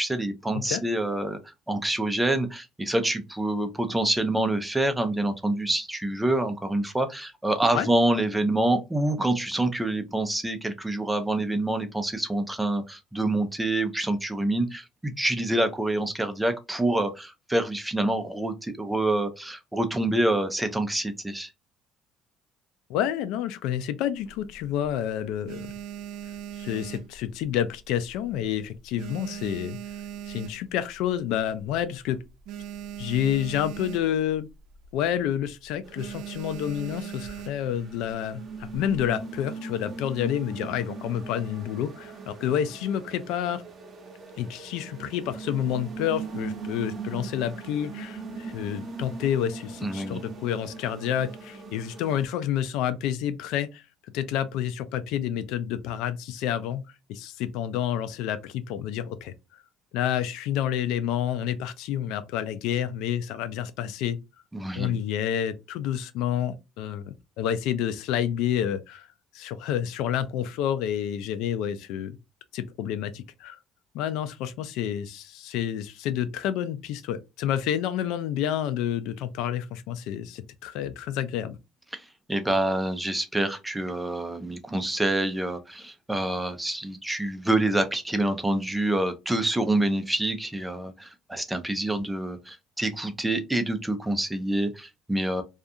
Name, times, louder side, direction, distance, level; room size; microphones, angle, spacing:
voice 1, 0.0-21.5 49.8-50.2 64.5-65.0 81.9-95.4, right 1 dB, 10° right, 0.5 m, -27 dB
voice 2, 22.9-25.7 26.6-29.8 30.3-32.2 33.0-34.5 34.9-43.6 44.4-53.8 54.1-56.8 57.1-59.3 59.9-64.2 64.7-69.1 69.3-72.2 72.5-73.6 73.9-81.6, left 10 dB, 80° left, 0.3 m, -29 dB
sound 1, 24.2-24.9 25.3-27.8 28.1-28.4 28.7-31.0 31.4-31.5 31.7-31.8 32.2-34.4 34.7-34.9 35.2-35.5 36.0-37.8 38.5-39.1, right 9 dB, 75° right, 0.4 m, -39 dB
sound 2, 35.8-52.2, right 4 dB, 40° right, 0.8 m, -40 dB
2.4 x 2.4 x 2.6 m
cardioid pair, 105°, 0 cm